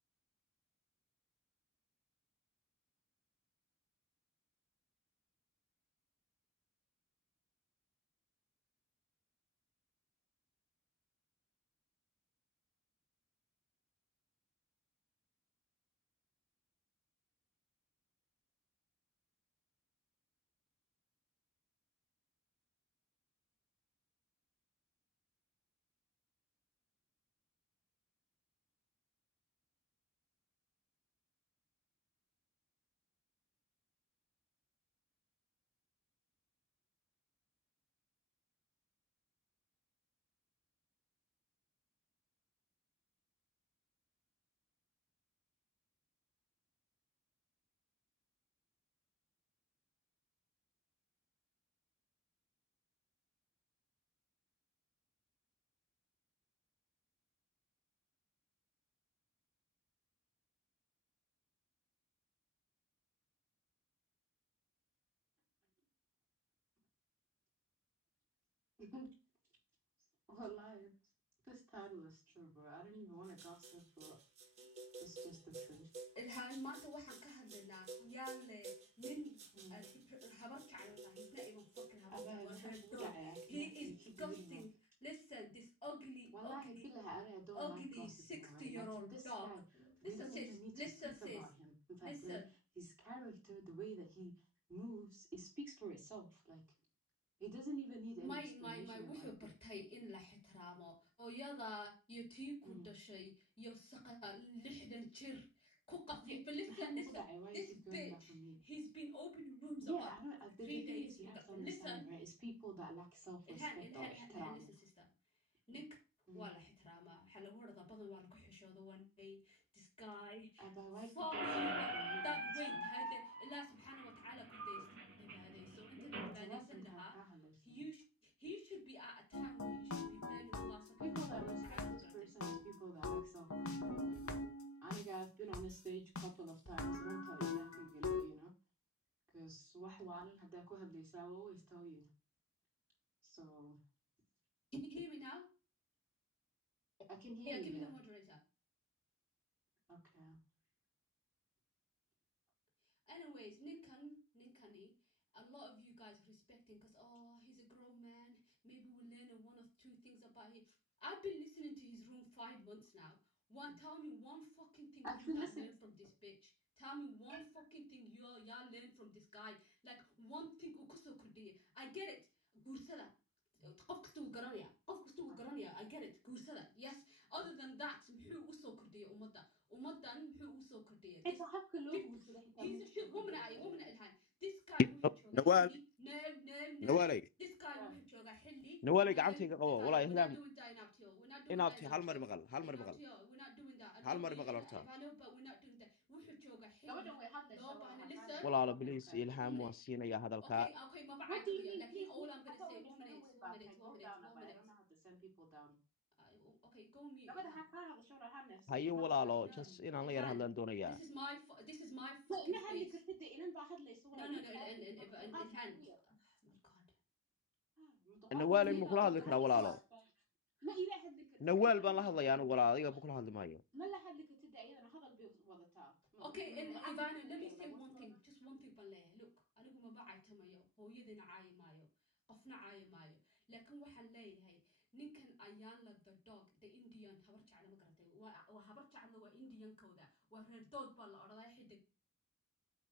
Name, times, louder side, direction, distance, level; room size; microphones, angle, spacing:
voice 1, 68.8-69.1 70.3-70.9 71.4-74.1 75.0-75.9 79.5-79.8 82.1-83.9 84.2-84.6 86.3-89.6 90.0-92.4 92.7-94.3 94.7-96.6 97.4-99.3 102.6-102.9 106.2-106.4 106.7-106.9 107.1-108.6 109.8-113.7 113.9-114.7 115.7-115.8 116.3-116.5 120.6-122.3 122.7-122.8 126.2-127.8 131.0-134.3 134.8-138.5 139.3-142.1 143.2-143.8 147.1-147.9 149.9-150.4 163.6-163.7 165.0-165.6 167.3-167.4 177.3-177.4 181.2-182.8 183.3-183.7 187.7-187.9 196.9-198.4 198.7-199.3 201.3-202.3 202.6-205.8 207.3-209.8 212.3-214.3 214.5-214.7 215.0-215.9 217.8-220.0 220.6-221.4 221.8-222.5 223.7-227.7 227.9-228.0, right 3 dB, 10° right, 4.6 m, -50 dB
sound 1, 73.2-84.6, right 3 dB, 30° right, 1.8 m, -54 dB
voice 2, 76.1-79.4 79.7-83.1 83.5-83.9 84.2-84.7 85.0-86.9 87.5-89.5 89.7-90.5 90.7-91.4 92.0-92.5 98.2-107.1 107.5-108.3 108.6-110.1 110.6-112.1 113.5-114.6 115.0-115.1 115.7-115.9 116.3-120.7 121.1-121.9 122.2-124.8 125.2-127.2 127.6-131.0 131.3-132.1 144.8-145.5 147.4-148.4 153.1-154.9 155.3-158.4 158.6-160.6 161.0-163.2 163.5-165.9 166.2-166.5 166.8-167.4 167.7-172.2 172.6-173.1 173.6-179.4 179.7-181.2 181.9-182.0 182.6-184.1 184.4-184.9 185.5-187.1 187.4-192.2 192.6-197.2 197.5-198.5 199.3-199.7 200.4-204.6 206.2-207.6 209.4-209.6 210.0-210.5 210.8-212.2 212.7-212.9 214.1-215.8 216.4-216.8 218.5-219.2 219.5-219.6 226.2-229.3 229.6-231.8 232.3-233.2 233.5-234.6 234.9-241.8, left 1 dB, 25° left, 3.0 m, -52 dB
Squeak, 121.3-126.3, right 1 dB, 50° right, 3.1 m, -44 dB
Funk Lead Loop, 129.3-132.1 132.4-135.0 135.5-135.6 136.2-136.3 136.7-138.3, left 3 dB, 75° left, 1.3 m, -43 dB
voice 3, 185.3-185.7 186.8-187.2 188.8-190.4 191.5-193.0 194.0-194.8 198.4-200.7 208.7-210.9 218.3-219.7 221.4-223.6, left 7 dB, 40° left, 0.3 m, -35 dB
8.2 x 4.0 x 6.5 m
head